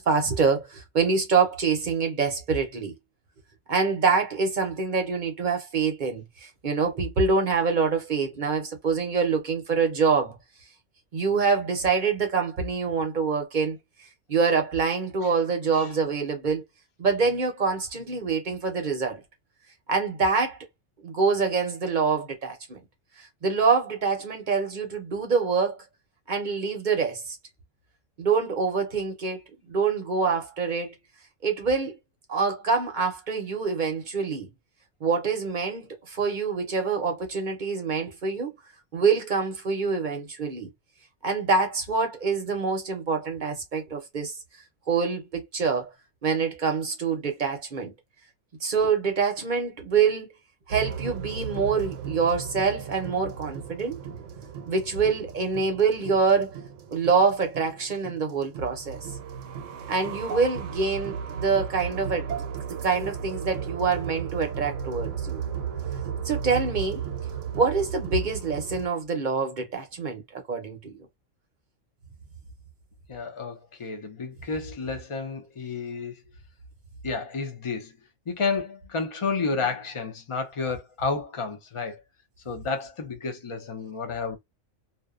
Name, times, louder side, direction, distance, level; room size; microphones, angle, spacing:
voice 1, 0.0-2.9 3.7-10.4 11.1-13.8 14.3-16.6 17.0-19.2 19.9-20.6 21.0-22.8 23.2-25.8 26.3-27.4 28.2-31.0 31.4-32.0 32.3-34.5 35.0-38.5 38.9-40.7 41.2-44.3 44.9-45.9 46.2-47.9 48.6-50.3 50.7-54.0 54.7-56.6 56.9-59.1 59.9-62.3 62.7-65.4 66.2-67.0 67.5-71.1, right 5 dB, 45° right, 0.7 m, -25 dB
sound 1, 50.7-68.9, right 7 dB, 75° right, 0.9 m, -35 dB
voice 2, 73.1-76.2 77.0-77.9 78.3-82.0 82.5-84.4, left 4 dB, 45° left, 0.4 m, -31 dB
2.6 x 2.1 x 2.3 m
omnidirectional pair, 1.3 m